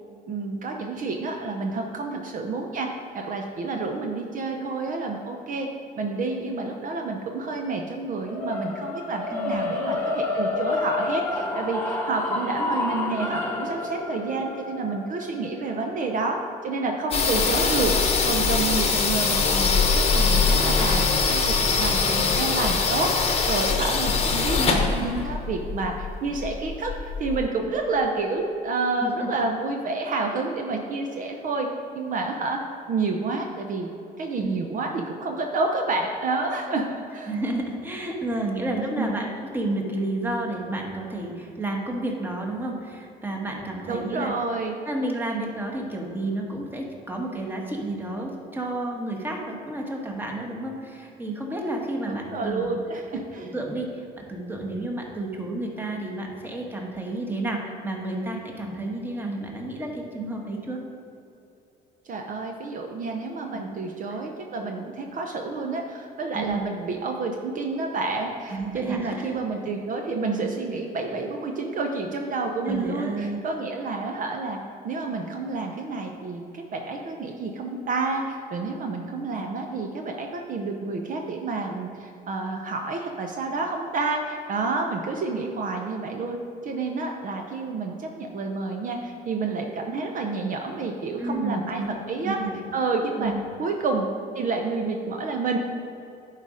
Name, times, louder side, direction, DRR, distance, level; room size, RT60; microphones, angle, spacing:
voice 1, 0.3-2.9 3.1-5.7 6.0-16.4 16.6-23.1 23.5-31.7 31.9-32.6 32.9-33.9 34.2-36.9 37.1-37.3 39.0-39.2 43.9-44.8 52.1-53.5 62.0-74.6 74.8-86.4 86.6-91.8 92.1-92.4 92.7-94.1 94.3-95.6, right 3 dB, 50° right, 3 dB, 0.8 m, -29 dB
sound 1, 8.2-18.4, left 2 dB, 10° left, 1.3 m, -30 dB
voice 2, 9.3-9.7 24.6-25.3 29.0-29.3 34.4-34.6 37.3-44.3 44.8-52.7 53.4-60.8 63.5-63.6 66.3-66.6 68.5-69.4 72.7-73.4 91.2-92.6 93.2-93.4, right 2 dB, 10° right, 0 dB, 1.3 m, -31 dB
sound 2, 17.1-27.5, left 4 dB, 35° left, 1.0 m, -23 dB
10.5 x 4.1 x 4.9 m, 2.7 s
cardioid pair, 110°, 17 cm